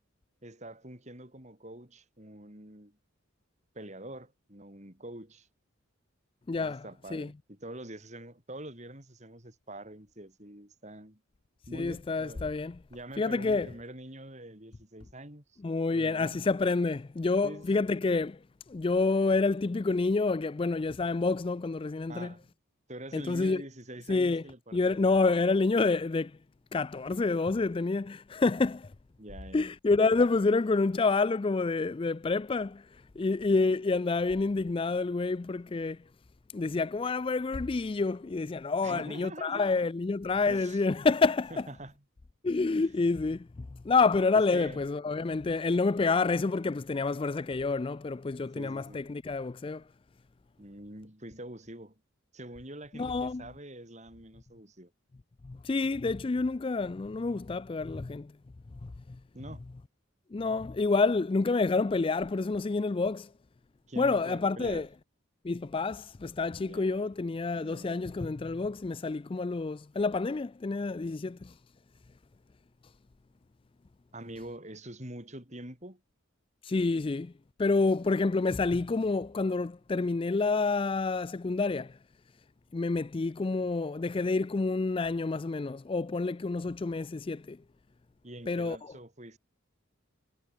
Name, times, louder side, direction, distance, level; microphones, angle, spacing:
voice 1, 0.4-3.0 3.7-5.5 6.6-11.2 11.7-12.5 12.9-15.6 15.9-16.4 17.4-17.8 22.1-22.5 22.9-25.5 29.2-29.7 38.8-39.7 40.5-40.8 41.5-41.9 42.7-42.8 44.5-44.8 48.5-49.0 50.6-52.0 52.3-54.9 59.3-59.7 63.9-64.8 66.6-67.0 67.5-68.1 74.1-76.0 88.2-89.4, right 1 dB, 35° right, 4.7 m, -45 dB
voice 2, 6.5-6.8 7.1-7.3 11.7-12.8 13.2-13.7 15.6-18.4 18.7-22.3 23.1-23.6 24.1-24.4 24.7-26.3 26.7-28.9 29.5-32.9 33.2-36.0 36.5-41.7 42.4-49.8 52.9-53.4 55.4-58.3 59.1-59.2 60.3-63.3 64.0-64.9 65.4-71.5 76.6-77.3 77.6-82.0 82.7-87.6 88.5-88.9, left 3 dB, 25° left, 0.3 m, -28 dB
head